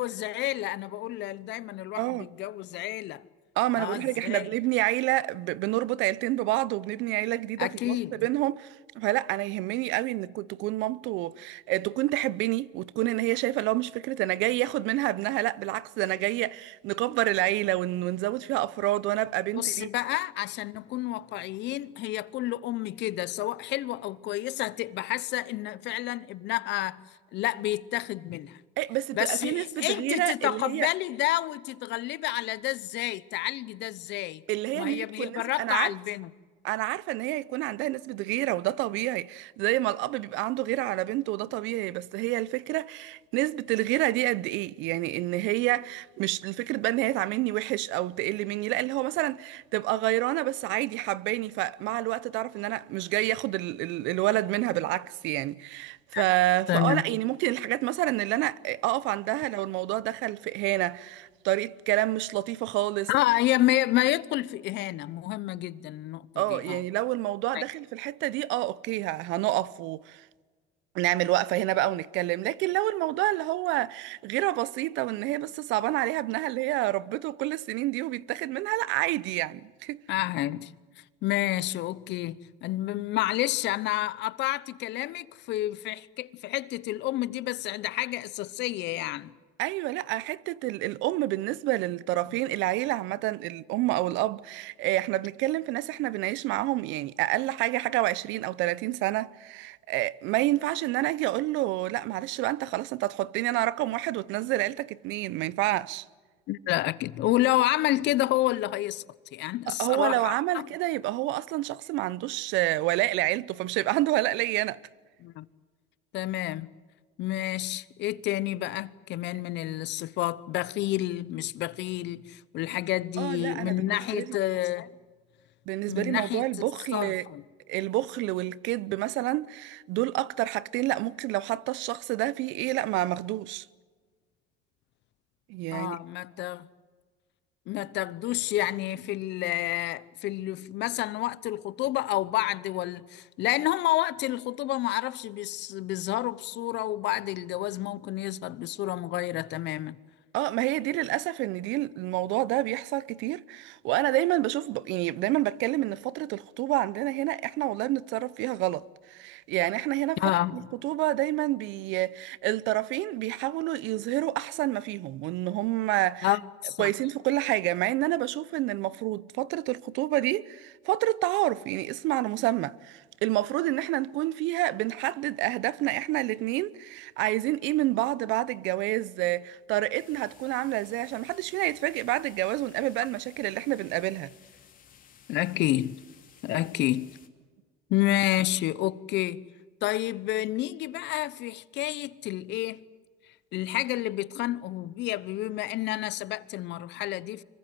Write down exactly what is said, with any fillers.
بتجوز عيلة، أنا بقول دايما الواحد اه بيتجوز عيلة. اه ما انا اه بقول لك احنا ازاي؟ بنبني عيله، ب- بنربط عيلتين ببعض وبنبني عيله جديده في النص أكيد. بينهم. فلا انا يهمني قوي ان كنت تكون مامته آه، تكون تحبني، وتكون ان هي شايفه اللي هو مش فكره انا جاي ياخد منها ابنها، لا بالعكس ده انا جايه نكبر العيله ون- ونزود فيها افراد وانا ابقى بنت بص ليه. بقى، عشان نكون واقعيين، هي كل أم كده سواء حلوة أو كويسة هتبقى حاسة إن فعلا ابنها لا بيتاخد منها. أي بس بتبقى بس في نسبه انت غيره اللي هي تتقبلي ده وتتغلبي على ده ازاي، تعالجي ده ازاي؟ اللي هي ما ان هي هي تكون بيبقى نسبه، انا الرد على عارف البنت. انا عارفه ان هي يكون عندها نسبه غيره وده طبيعي، زي ما الاب بيبقى عنده غيره على بنته وده طبيعي. بس هي الفكره نسبه الغيره دي قد ايه، يعني ان هي مش الفكره بقى ان هي تعاملني وحش او تقل مني، لا اللي هو مثلا تبقى غيرانه بس عادي حباني، فمع الوقت تعرف ان انا مش جاي اخد ال ال الولد منها، بالعكس يعني. ف فاه لا يعني تمام. ممكن الحاجات مثلا اللي انا اقف عندها لو الموضوع دخل في اهانه، طريقه كلام مش لطيفه خالص. اه، هي ما ما يدخل في إهانة مهمة جدا النقطة اه دي. يعني اه لو الموضوع داخل في الحتة دي اه اوكي ه- هنقف ونعمل وقفة هنا بقى ونتكلم. لكن لو الموضوع اللي هو غيرة بسيطة وان هي بس صعبان عليها ابنها اللي هي ربته كل السنين دي وبيتاخد منها، لا عادي يعني. اه عادي. ماشي اوكي. م- معلش انا قطعت كلامك في في حك... في حتة الام دي، بس ده حاجة اساسية يعني. ايوه لا حته ال- الام بالنسبه للطرفين العيله عامه، الام او الاب، آه، احنا بنتكلم في ناس احنا بنعيش معاهم يعني اقل حاجه حاجه وعشرين او تلاتين سنه. آه، ما ينفعش ان انا اجي اقول له لا معلش بقى انت خلاص انت هتحطني انا رقم واحد وتنزل عيلتك اتنين، ما ينفعش. لا اكيد، ولو عمل كده هو اللي هيسقط يعني هو لو الصراحة. عمل كده يبقى هو اصلا شخص ما عندوش آه، ولاء لعيلته، فمش هيبقى عنده ولاء ليا انا. تمام. ماشي، ايه تاني بقى كمان من الصفات؟ بخيل مش بخيل والحاجات اه لا دي انا من بالنسبه ناحية لي آه، بالنسبة لي من موضوع ناحية البخل، الصرف. البخل والكذب مثلا، دول اكتر حاجتين لا ممكن لو حتى الشخص ده فيه ايه لا ما ماخدوش اه، يعني. ما ما تاخدوش يعني في ال في ال في مثلا وقت الخطوبة او بعد وال لان هما وقت الخطوبة ما اعرفش بيس- بيظهروا بصورة، وبعد الجواز ممكن يظهر بصورة مغايرة تماما. اه ما هي دي للاسف ان دي الموضوع ده بيحصل كتير. وانا دايما بشوف ب... يعني دايما بتكلم ان في فتره الخطوبه عندنا هنا احنا والله بنتصرف فيها غلط. يعني احنا هنا في فتره اه الخطوبه دايما بي... الطرفين بيحاولوا يظهروا احسن ما فيهم وان هم اه كويسين في صح. كل حاجه، مع ان انا بشوف ان المفروض فتره الخطوبه دي فتره تعارف، يعني اسم على مسمى. المفروض ان احنا نكون فيها بنحدد اهدافنا احنا الاتنين، عايزين ايه من بعض بعد الجواز، طريقتنا هتكون عاملة ازاي، عشان محدش فينا يتفاجئ بعد الجواز ونقابل بقى المشاكل اللي احنا بنقابلها. اكيد اكيد. ماشي اوكي. طيب نيجي بقى في حكاية الايه، الحاجة اللي بيتخانقوا بيها، بما ان انا سبقت المرحلة دي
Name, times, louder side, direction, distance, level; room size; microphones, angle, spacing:
voice 1, 0.0-3.2 3.7-4.5 7.6-8.3 19.5-27.0 27.3-28.6 29.1-34.4 34.7-36.3 56.1-56.2 56.7-57.0 63.1-66.8 67.5-67.6 80.1-80.7 81.2-82.4 82.6-89.3 106.5-109.0 109.3-110.7 115.2-115.4 116.1-116.7 117.2-124.9 125.9-126.4 126.9-127.4 135.7-136.7 137.7-150.0 160.2-160.7 166.2-166.9 185.3-186.0 186.4-187.1 187.9-189.4 189.8-192.8 193.5-197.4, left 16 dB, 60° left, 0.9 m, -29 dB
voice 2, 2.0-2.3 3.6-19.9 28.8-30.9 34.5-35.9 36.6-63.1 66.4-70.2 70.9-80.0 89.6-106.0 109.7-114.8 123.2-124.4 125.7-127.2 127.7-133.7 135.5-136.0 150.3-158.8 159.1-160.2 160.5-166.3 166.8-184.3, right 17 dB, 70° right, 0.8 m, -28 dB
sound 1, 180.0-187.3, left 8 dB, 40° left, 2.7 m, -56 dB
25.5 x 23.0 x 7.7 m
supercardioid pair, 110°, 20 cm